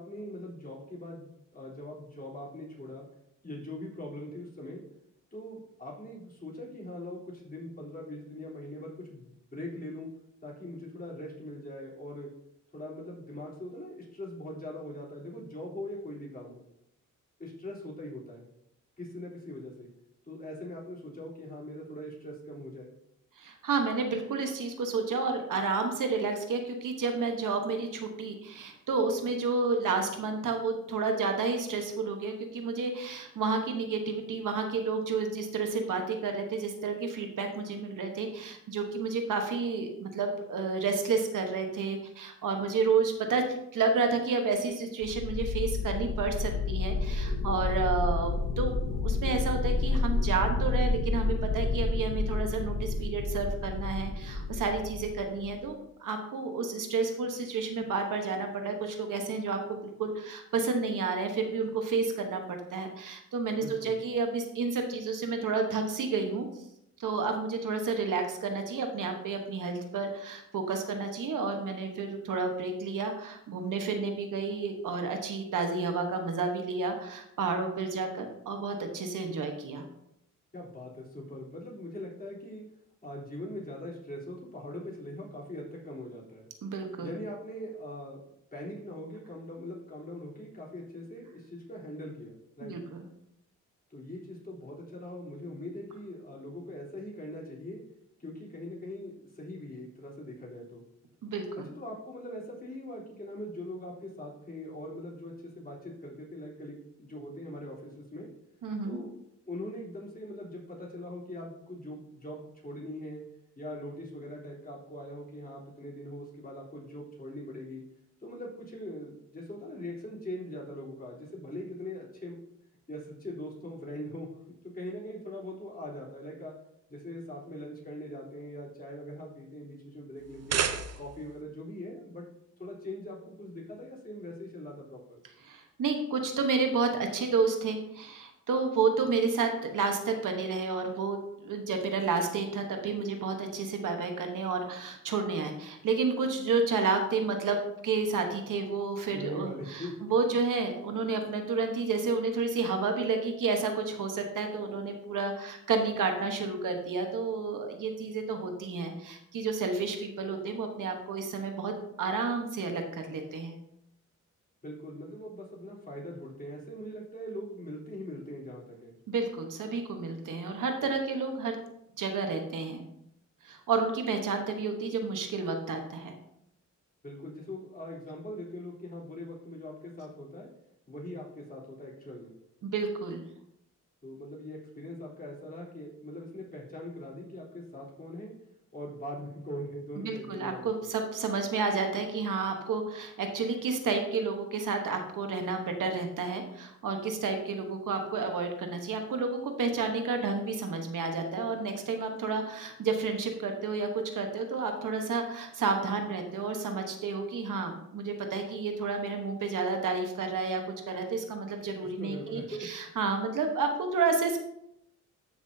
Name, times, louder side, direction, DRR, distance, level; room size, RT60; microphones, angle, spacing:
voice 1, 0.0-3.1 3.4-4.8 5.3-10.1 10.4-12.3 12.7-16.6 17.4-18.5 19.0-19.9 20.2-22.9 63.6-64.0 80.5-82.6 83.0-86.5 87.0-88.2 88.5-92.8 93.9-97.8 98.2-100.8 101.6-108.3 108.8-109.1 109.5-113.2 113.6-117.8 118.2-122.4 122.9-124.3 124.6-126.5 126.9-130.6 131.0-132.3 132.6-135.2 149.1-149.9 164.6-169.0 177.0-180.5 180.9-182.4 184.0-188.3 188.7-190.9 211.8-212.7, left 1 dB, 25° left, -5 dB, 3.6 m, -41 dB
voice 2, 23.4-66.4 67.0-79.8 86.6-87.1 92.6-93.0 101.2-101.7 108.6-109.0 135.4-163.6 169.1-171.6 172.0-172.9 173.4-176.1 182.6-183.2 190.0-214.4, right 4 dB, 75° right, 5 dB, 1.2 m, -31 dB
sound 1, 45.0-55.6, left 3 dB, 80° left, 1.2 m, -30 dB
sound 2, 130.2-131.3, right 7 dB, 50° right, 0.7 m, -31 dB
13.0 x 6.1 x 2.8 m, 0.78 s
cardioid pair, 70°, 31 cm